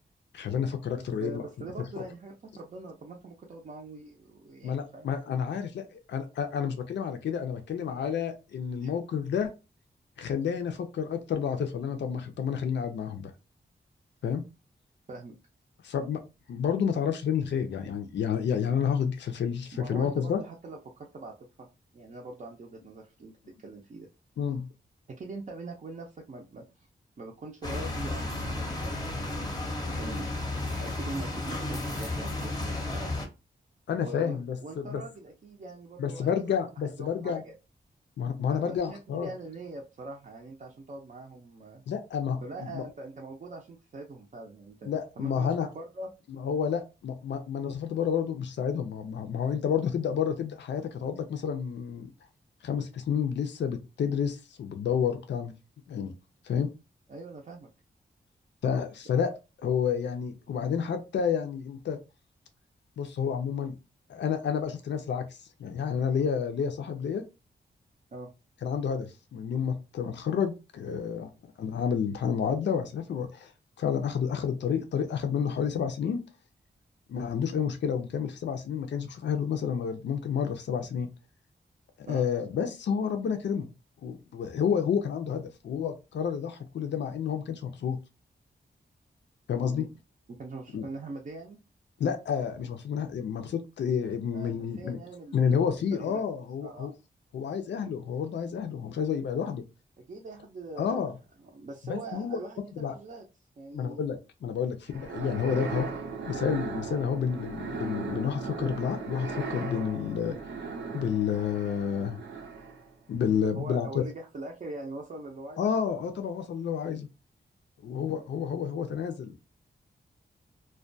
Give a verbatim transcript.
خلاني افكر اكتر وايه ب- بس ده برضه يعني حاجه بتاعت ربنا. طب ما انت ممكن تقعد معاهم وي- ما ويعني انا فاهم. ما انا عارف. لا، انا انا مش بتكلم على كده، انا بتكلم على ان الموقف ده خلاني افكر اكتر بالعاطفه، اللي انا طب ما طب ما انا خليني قاعد معاهم بقى. فاهم؟ فاهمك. فبرضه ما تعرفش فين الخير، يعني يعني يعني, يعني انا هاخد في في في ما في هو انت الموقف برضه ده. حتى لو فكرت بعاطفها، يعني انا برضه عندي وجهة نظر في اللي انت بتتكلم فيه ده. مم. اكيد انت بينك وبين نفسك ما, ما, ما بتكونش راضي عن عن يعني اكيد هم اكيد نفسهم يرجعوا البيت و... انا و... فاهم، بس وانت بس الراجل اكيد يعني بس برضه عايز برجع عايز بس تقعد برجع معاه. ما ما انا انا برجع شايف دي ليها اختار. انانيه بصراحه، يعني انت عشان تقعد معاهم آه، لا ما, فلا ما انت انت موجود عشان تساعدهم فعلا يعني انت. لا طب ما انت ما مسافر انا بره. ما هو لا ما, ما, ما انا سافرت بره برضه مش ساعدهم. ما, ما, ما هو انت برضه هتبدا بره، تبدا حياتك هتقعد لك مثلا خمس ست سنين لسه بتدرس وبتدور وبتعمل، يعني فاهم؟ ايوه انا فاهمك. ف- فلا هو يعني، وبعدين حتى يعني انت بص، هو عموما انا انا بقى شفت ناس العكس. يعني يعني انا ليا ليا صاحب ليا اه كان عنده هدف من يوم ما ت- ما اتخرج، آه، انا هعمل امتحان المعادله وهسافر. فعلا اخد اخد الطريق الطريق اخد منه حوالي سبع سنين. ما عندوش اي مشكله ومكمل في سبع سنين، ما كانش بيشوف اهله مثلا غير ممكن مره في السبع سنين. اه آه بس هو ربنا كرمه. هو هو كان عنده هدف وهو قرر يضحي بكل ده مع انه هو ما كانش مبسوط. فاهم قصدي؟ ما كانش مبسوط من الناحيه الماديه يعني. لا مش مبسوط من مبسوط آه، من نفسيا من يعني من من اللي هو فيه. الطريق ده. اه اه هو هو اه هو عايز اهله، هو برضه عايز اهله، هو مش عايز يبقى لوحده. اكيد اي حد عشان. اه بس هو بس هو الواحد فقد كده العقل. ارزاق ما انا يعني. بقول لك ما انا بقول لك في، يعني هو ده اهو مثال مثال اهو، بين بين بين بين واحد فكر بالعقل وواحد فكر بين ال بال بال هو هو بالعاطفه. نجح في الاخر يعني وصل للي هو عايزه. اه اه طبعا وصل اللي هو عايزه. وهو هو هو هو تنازل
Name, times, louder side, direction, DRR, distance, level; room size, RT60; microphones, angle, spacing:
voice 1, 0.3-1.5 4.6-9.5 10.2-13.3 14.2-14.4 15.8-16.2 16.5-20.4 24.4-24.7 33.9-35.0 36.0-37.4 38.2-39.3 41.9-42.8 44.8-45.7 46.4-52.1 52.6-55.5 55.9-56.1 56.4-56.7 58.6-59.3 59.6-62.0 63.0-63.7 64.1-67.2 68.6-73.5 73.8-76.2 77.1-81.1 82.1-83.7 84.0-88.0 89.5-89.8 90.7-90.9 92.0-95.0 95.3-96.9 97.3-99.6 100.8-101.1 101.8-102.4 102.8-102.9 103.7-105.9 106.3-110.4 110.9-112.2 113.1-114.0 115.6-117.1 117.8-119.6, left 7 dB, 75° left, 6 dB, 0.4 m, -30 dB
voice 2, 0.9-5.2 8.8-8.9 15.1-15.4 19.7-21.7 21.9-23.3 23.6-24.1 25.1-26.9 27.2-30.3 30.8-33.1 33.9-36.4 36.8-37.5 38.5-41.8 42.4-44.9 45.2-46.1 57.1-57.7 68.1-68.3 82.1-82.2 89.6-89.9 90.3-91.6 94.3-96.2 96.6-96.9 100.0-100.9 101.5-103.3 103.6-104.0 113.5-115.6, right 2 dB, 45° right, -1 dB, 0.5 m, -43 dB
sound 1, 27.6-33.3, left 2 dB, 20° left, 0.6 m, -33 dB
sound 2, 104.9-112.9, right 4 dB, 90° right, 0.6 m, -37 dB
2.2 x 2.2 x 2.5 m, 0.27 s
wide cardioid pair, 110°, 19 cm